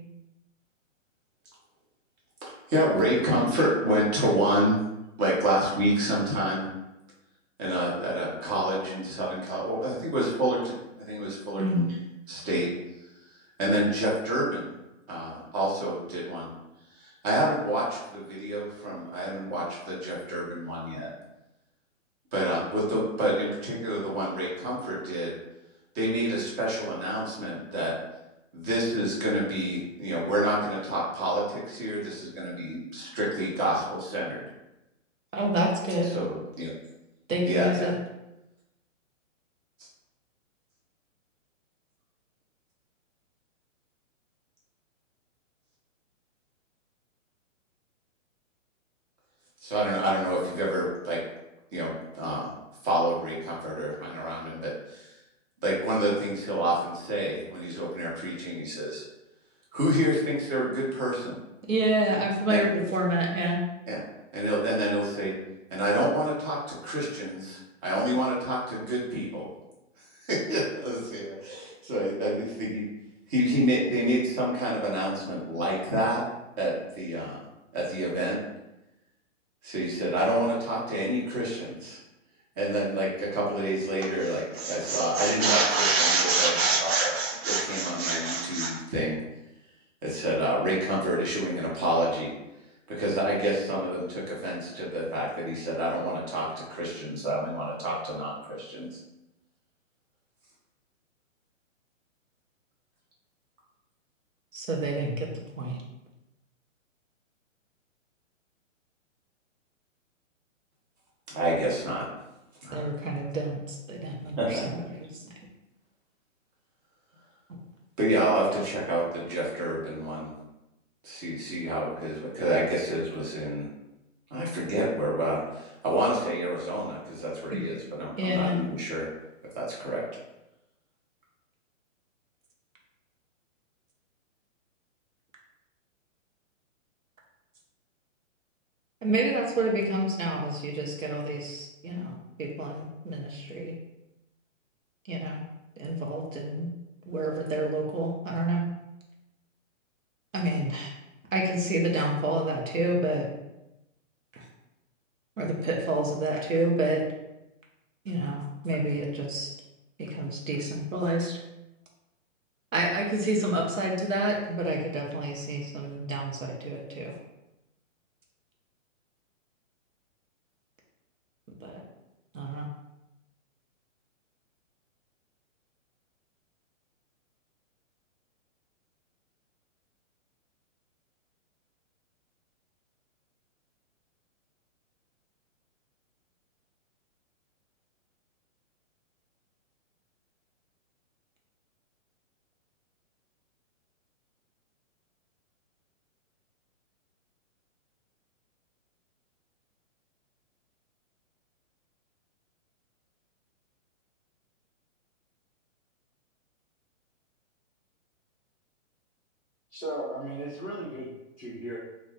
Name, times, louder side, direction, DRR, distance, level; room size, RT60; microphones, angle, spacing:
voice 1, 2.4-4.8 5.2-6.7 7.6-12.0 12.3-12.7 13.6-14.7 15.1-16.5 17.0-21.1 22.3-25.3 25.9-27.9 28.5-34.4 36.0-36.7 37.5-37.9 49.6-51.2 51.7-52.5 52.8-55.1 55.6-59.0 59.7-61.4 62.1-62.2 62.5-62.6 63.9-64.0 64.3-65.3 65.7-69.5 70.2-72.9 73.3-76.2 76.6-77.4 77.7-78.4 79.6-82.0 82.6-87.1 87.4-89.2 90.0-92.3 92.9-99.0 111.3-112.0 112.6-112.8 114.4-114.6 118.0-120.3 121.0-123.7 124.3-129.0 129.5-130.0, right 1 dB, 30° right, -5 dB, 1.0 m, -28 dB
voice 2, 35.3-36.1 37.3-37.9 61.7-63.6 104.5-105.3 105.6-105.8 112.7-115.3 127.5-127.6 128.2-128.6 139.0-143.7 145.1-145.4 145.8-146.7 147.1-148.6 150.3-150.9 151.3-153.3 154.3-154.4 155.4-157.0 158.0-159.5 160.0-161.4 162.7-167.1 171.6-171.8 172.3-172.7, right 1 dB, 80° right, -1 dB, 0.9 m, -28 dB
sound 1, 84.0-84.3 84.6-88.8, right 4 dB, 50° right, 0.5 m, -26 dB
voice 3, 209.7-211.8, right 1 dB, 5° left, -17 dB, 0.4 m, -36 dB
2.4 x 2.3 x 3.5 m, 0.92 s
hypercardioid pair, 135°, 39 cm